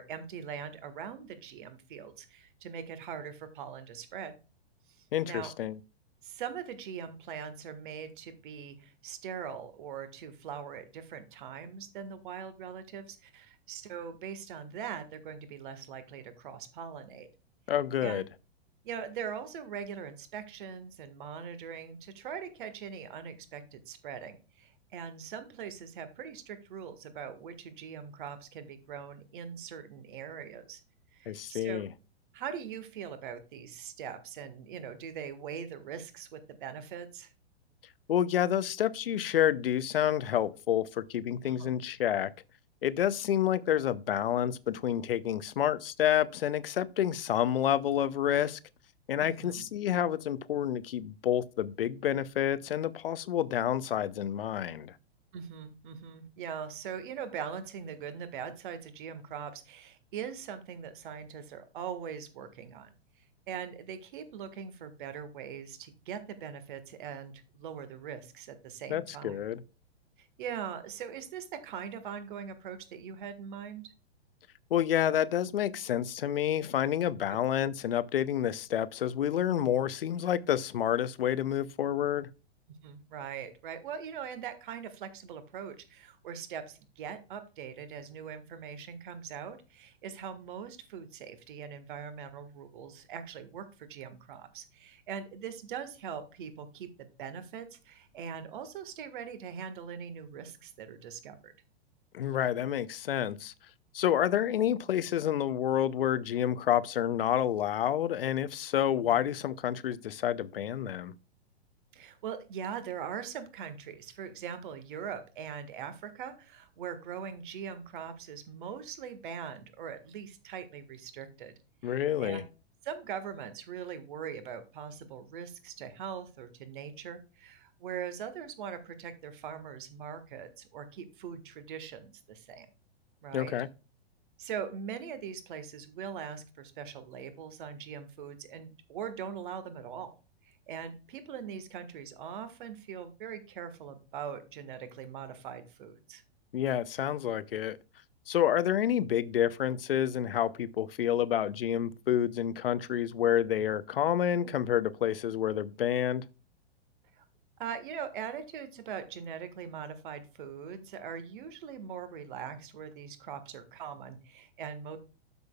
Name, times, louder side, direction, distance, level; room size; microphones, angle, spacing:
voice 1, 0.0-4.3 5.2-5.5 6.2-17.3 18.0-18.3 18.8-30.8 31.1-31.8 32.3-37.3 41.4-41.8 49.2-49.9 55.3-62.9 63.5-69.4 70.2-73.9 77.3-77.4 82.8-101.5 109.0-109.2 111.9-121.5 121.8-122.4 122.8-132.7 133.2-133.5 134.4-140.1 140.4-146.2 157.2-157.3 157.6-165.0, right 7 dB, 50° right, 1.6 m, -41 dB
voice 2, 5.1-5.8 17.7-18.2 31.3-31.9 38.1-42.3 42.8-48.6 49.1-54.9 68.9-69.6 74.7-82.3 102.1-103.5 103.9-111.1 121.8-122.4 133.3-133.7 146.5-147.8 148.3-156.2, left 10 dB, 60° left, 0.7 m, -29 dB
12.0 x 6.3 x 2.3 m
figure-of-eight pair, 110°, 32 cm